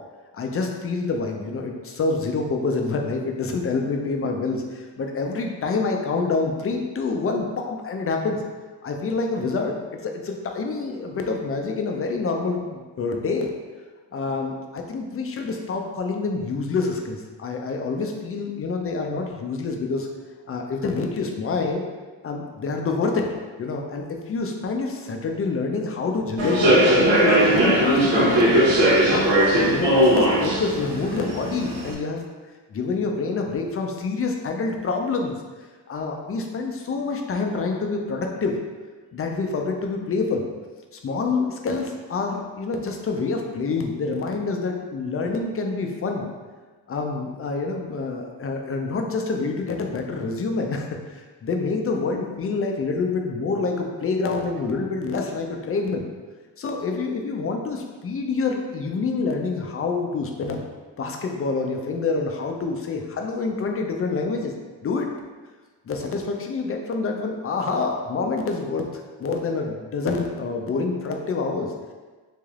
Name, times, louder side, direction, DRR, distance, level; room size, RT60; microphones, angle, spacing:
voice 1, 0.3-8.4 8.8-13.5 14.1-20.1 20.5-21.8 22.2-23.3 23.6-28.6 29.0-29.3 29.6-32.3 32.7-35.3 35.9-38.6 39.1-40.4 41.0-46.3 46.9-56.0 56.6-60.6 61.0-64.5 64.8-65.1 65.9-68.9 69.2-71.7, left 4 dB, 30° left, 2 dB, 0.5 m, -27 dB
Human voice / Subway metro underground, 26.4-31.9, right 1 dB, 75° right, 0.8 m, -19 dB
3.3 x 2.6 x 2.4 m, 1.3 s
supercardioid pair, 60°, 45 cm